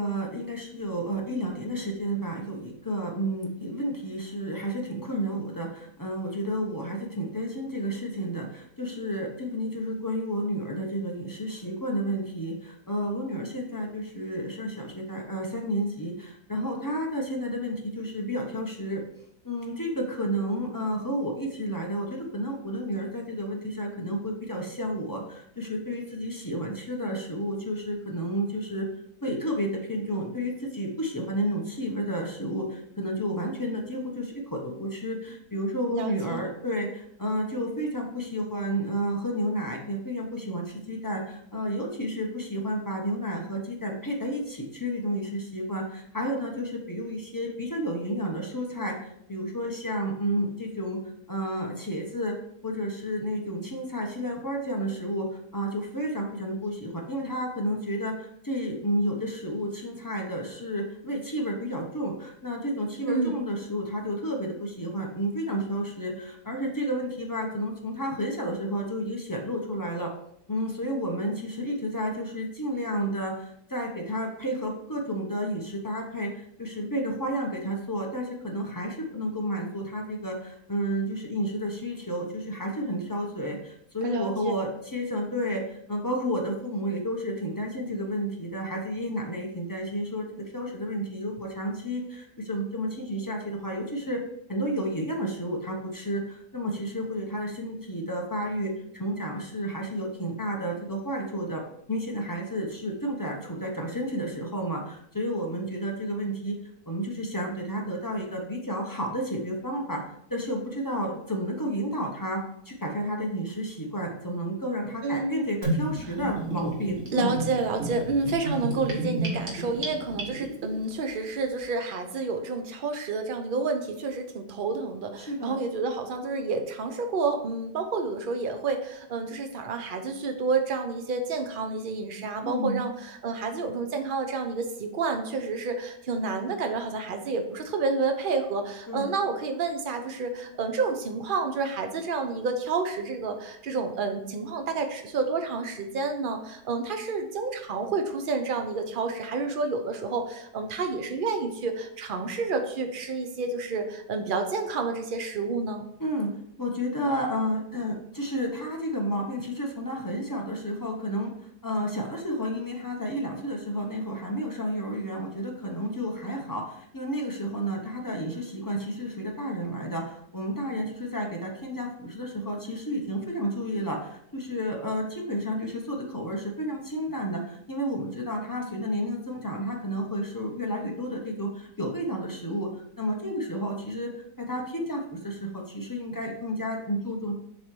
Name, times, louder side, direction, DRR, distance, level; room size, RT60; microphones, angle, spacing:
voice 1, 0.0-19.0 19.4-28.9 29.2-51.0 51.3-52.3 52.6-55.3 55.5-70.1 70.5-94.2 94.5-101.6 101.9-106.6 106.8-110.0 110.3-117.4 125.2-125.6 132.4-132.8 138.9-139.1 156.0-156.3 156.6-161.3 161.6-182.7 183.0-184.1 184.4-187.3, equal, 25° left, 0 dB, 0.4 m, -31 dB
voice 2, 35.9-36.5 63.1-63.3 84.0-84.6 115.0-115.5 117.1-155.9, right 4 dB, 70° right, 5 dB, 0.4 m, -29 dB
Gurgling / Bathtub (filling or washing), 115.6-120.7, right 2 dB, 45° right, 1.7 m, -31 dB
7.0 x 3.2 x 4.5 m, 0.73 s
omnidirectional pair, 1.8 m